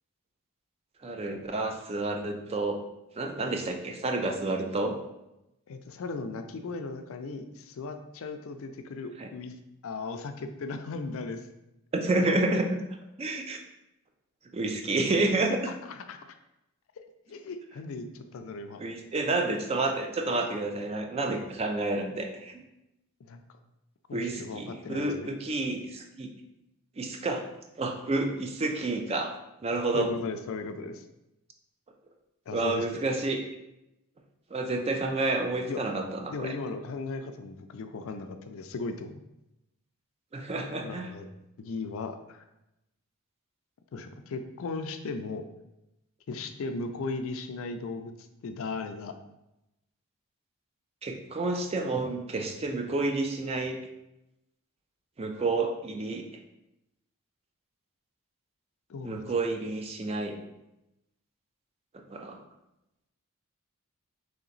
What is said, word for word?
猿が座ると、な、なんでしたっけ？猿が座ると、えっと、猿の鳴き声の中に座っちゃうと出てくるはい。ウイス、あー、お酒ってなんだです。ウイスキー。なんで言っちゃったんだろう、今。ウイス、え、なんで、ちょっと待って、ちょっと待ってください。な、なんでか考えるんで。なんか、コーウイヒーとか分かっスキー、ウ、てないですね。ウキー、スキー、イスか。あ、ウ、イスキーか。なるほど。そういうことです、そういうことです。だうわ、難そうでした。しい。うわ、絶対考え、思いつかでも、なかったな、これ。でも今の考え方も僕よく分かんなかったんですごいと思う。なるほど。次は、どうしようか。結婚しても、決して婿入りしない動物って誰だ？結婚しても、決して婿入りしない、婿入り、動物。婿入りしない。だから、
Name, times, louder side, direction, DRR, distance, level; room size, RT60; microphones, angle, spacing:
voice 1, 1.0-2.8 3.2-4.9 9.2-9.3 11.9-12.8 13.2-13.6 14.5-15.5 18.8-22.6 24.1-26.3 27.0-27.4 27.8-29.3 29.6-30.1 32.5-33.4 34.5-36.5 40.3-41.1 51.0-53.8 55.2-56.2 59.0-60.4 61.9-62.4, right 2 dB, 25° right, 4 dB, 0.4 m, -29 dB
voice 2, 5.7-9.5 9.8-11.5 15.5-16.2 17.3-18.8 23.3-23.4 24.1-25.4 29.9-31.0 32.5-32.9 35.7-35.8 36.3-39.2 40.8-41.2 41.6-42.4 43.9-45.5 46.3-48.1 48.4-49.1 58.9-59.2, left 3 dB, 65° left, 7 dB, 0.4 m, -37 dB
3.3 x 2.9 x 3.9 m, 0.90 s
head